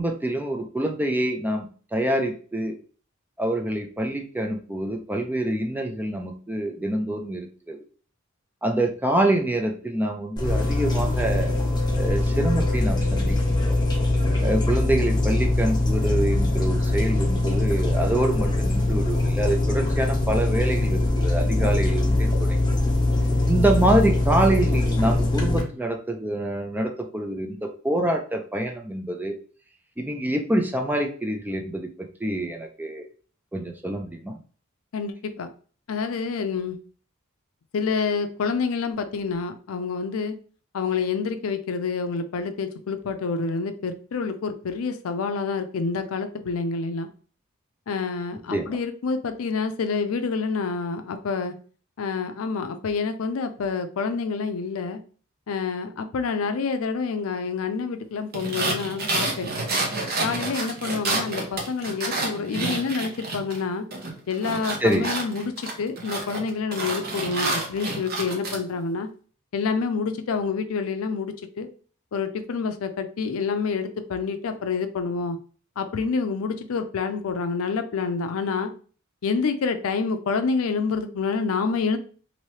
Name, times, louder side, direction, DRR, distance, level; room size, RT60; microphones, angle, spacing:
voice 1, 0.0-2.7 3.4-7.8 8.6-11.5 12.0-13.7 14.4-22.6 23.4-29.4 30.0-33.0 33.5-34.4 48.5-48.7 64.8-65.1, right 1 dB, 10° right, 4 dB, 0.4 m, -26 dB
sound 1, 10.4-25.6, left 2 dB, 20° left, 0.9 m, -22 dB
Wind, 11.1-15.5 15.7-15.8, left 3 dB, 25° right, 1.0 m, -41 dB
voice 2, 34.9-35.5 35.9-36.8 37.7-40.4 40.7-47.1 47.9-51.5 52.0-55.0 55.5-59.5 60.2-63.9 64.3-69.1 69.5-71.7 72.1-75.4 75.8-78.7 79.2-82.0, left 5 dB, 75° left, 8 dB, 0.4 m, -27 dB
sound 2, 58.3-63.6 63.9-68.6, right 2 dB, 45° right, 0.8 m, -29 dB
2.9 x 2.7 x 3.1 m, 0.41 s
head